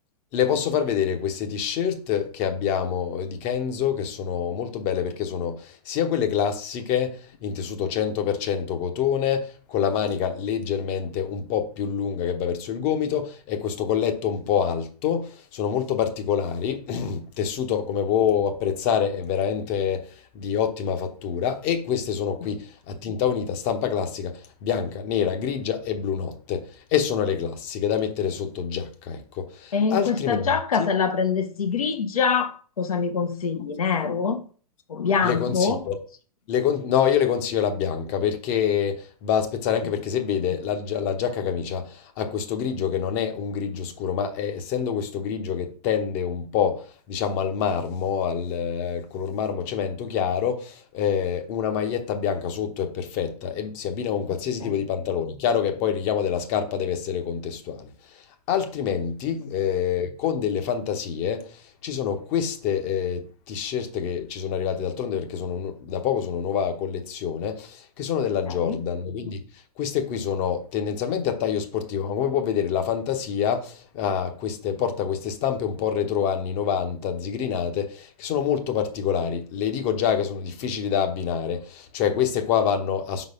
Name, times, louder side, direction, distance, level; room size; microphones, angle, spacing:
voice 1, 0.3-20.1 20.3-26.7 26.9-30.5 30.7-30.9 35.2-36.0 36.5-58.2 58.5-69.4 69.8-83.3, left 8 dB, 35° left, 1.1 m, -26 dB
voice 2, 29.7-34.4 34.9-35.8 54.6-54.8 59.4-59.5 68.5-68.8, left 5 dB, 65° left, 1.1 m, -24 dB
5.2 x 4.1 x 5.2 m
figure-of-eight pair, 110°, 20 cm